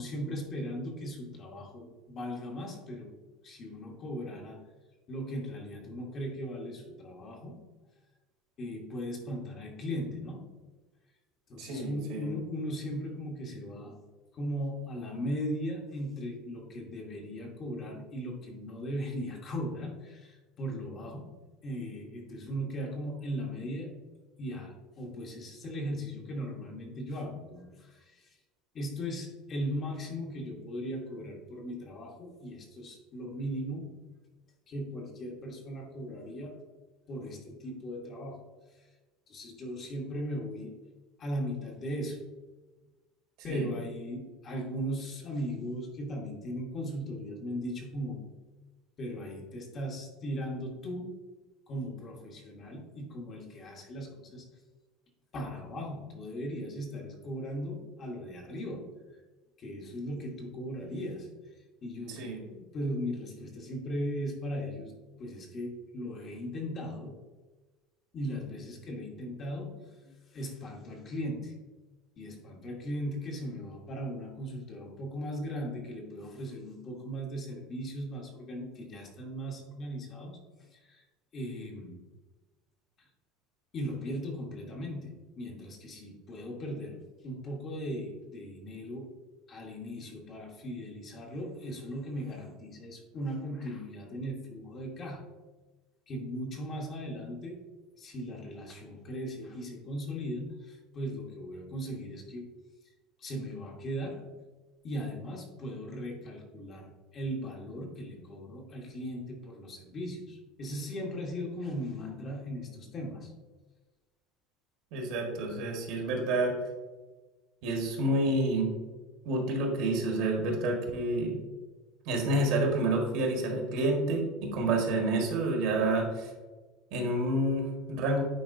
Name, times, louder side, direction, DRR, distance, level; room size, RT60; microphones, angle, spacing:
voice 1, 0.0-3.2 3.4-4.6 5.1-7.6 8.6-10.5 11.5-13.9 14.3-21.3 21.6-24.0 24.4-28.4 28.7-34.0 34.7-36.5 37.1-38.4 38.8-38.9 39.3-40.7 41.2-42.2 43.4-48.2 49.0-51.1 51.7-54.4 55.3-58.8 59.6-61.3 61.8-64.9 65.2-67.2 68.1-69.8 70.3-71.5 72.2-80.4 80.7-81.0 81.3-82.0 83.7-89.1 89.5-95.3 96.1-97.6 98.0-102.5 103.2-104.3 104.8-113.3, equal, 30° left, 0 dB, 1.1 m, -38 dB
voice 2, 11.6-12.3 43.5-43.7 62.2-62.4 114.9-116.6 117.6-118.7 119.2-121.4 122.0-126.3 126.9-128.2, right 2 dB, 60° right, 1 dB, 1.5 m, -29 dB
9.4 x 4.3 x 2.6 m, 1.2 s
cardioid pair, 165°, 0 cm